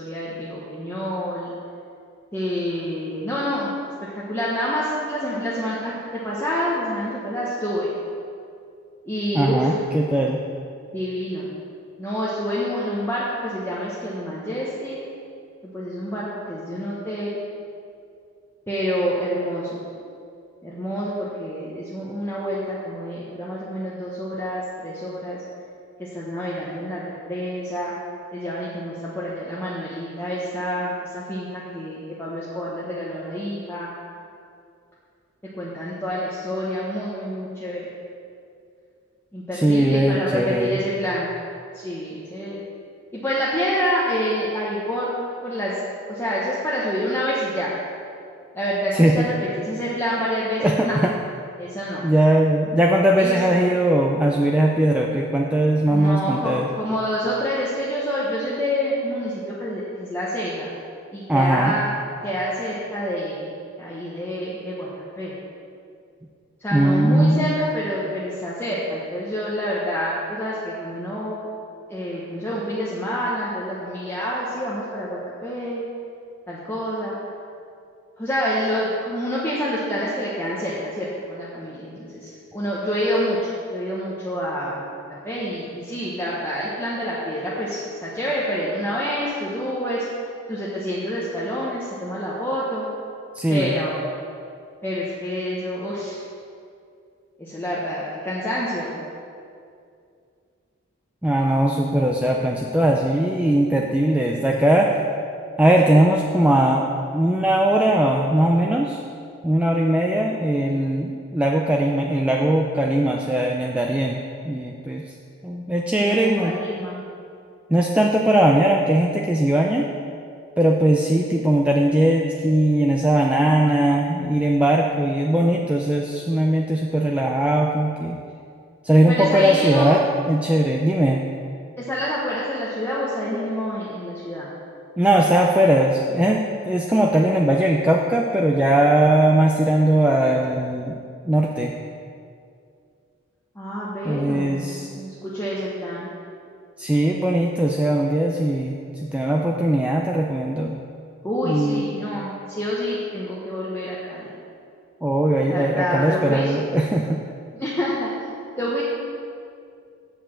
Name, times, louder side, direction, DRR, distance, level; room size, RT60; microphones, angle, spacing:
voice 1, 0.0-1.5 2.3-3.7 4.0-7.9 9.1-9.7 10.9-11.5 12.0-15.0 15.7-17.4 18.7-19.8 20.6-25.4 26.0-27.9 28.3-33.9 35.5-37.9 39.3-41.3 41.8-42.6 43.1-45.8 46.1-47.7 48.5-51.0 51.6-52.0 53.2-53.4 55.9-60.7 61.1-61.9 62.2-63.5 63.8-64.9 65.2-65.3 66.6-71.5 71.9-75.8 76.5-77.2 78.2-90.1 90.5-92.9 93.5-94.0 94.8-96.2 97.4-99.0 116.0-117.0 129.1-130.0 131.8-134.5 143.6-146.1 151.2-154.3 155.5-156.5 157.5-158.3 158.6-158.8, equal, 10° left, -8 dB, 1.0 m, -27 dB
voice 2, 9.3-10.4 39.5-40.8 48.9-49.3 50.6-51.1 52.0-56.7 61.3-61.8 66.7-67.5 93.3-93.7 101.2-104.9 105.6-106.9 107.1-109.0 109.4-114.2 114.4-115.0 115.4-116.5 117.7-119.9 120.6-128.2 128.8-131.2 135.0-141.0 141.2-141.7 144.0-144.9 146.8-150.8 151.4-151.8 155.0-157.2, right 1 dB, 5° right, -1 dB, 0.4 m, -19 dB
7.7 x 4.9 x 7.4 m, 2.4 s
head